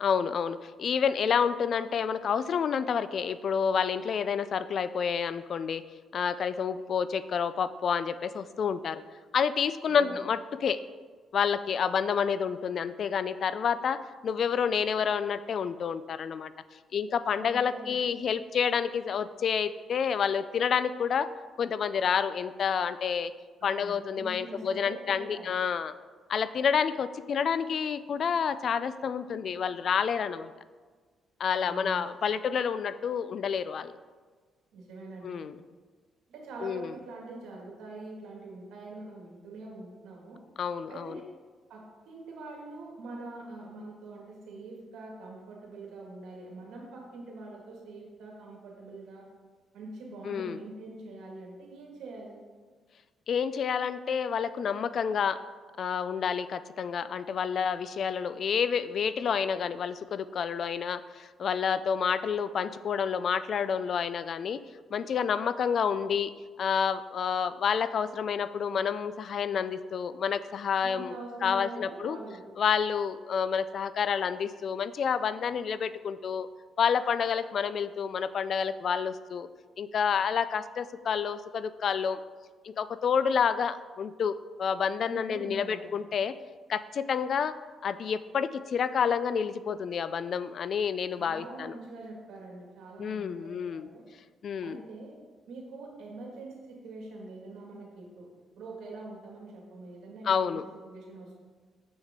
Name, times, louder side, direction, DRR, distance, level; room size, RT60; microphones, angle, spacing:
voice 1, 0.0-5.8 6.1-9.0 9.3-10.8 11.3-16.5 16.9-21.3 21.6-23.3 23.6-25.9 26.3-30.5 31.4-33.9 35.2-35.6 36.6-36.9 40.6-41.2 50.2-50.6 53.3-55.4 55.8-64.6 64.9-66.3 66.6-71.2 71.4-72.2 72.6-76.5 76.8-79.5 79.8-82.2 82.6-86.3 86.7-87.5 87.8-91.8 93.0-93.9 94.4-94.8 100.2-100.6, left 7 dB, 55° left, 14 dB, 0.3 m, -29 dB
voice 2, 9.9-10.2 17.4-18.0 23.6-25.6 31.6-32.1 34.7-35.5 36.3-40.4 40.9-41.3 41.7-49.2 49.7-52.4 70.8-72.4 85.1-86.0 91.2-94.0 94.6-95.2 95.5-98.3 98.6-101.4, right 2 dB, 80° right, -1 dB, 2.0 m, -44 dB
7.0 x 6.5 x 3.7 m, 1.5 s
cardioid pair, 90°, 0 cm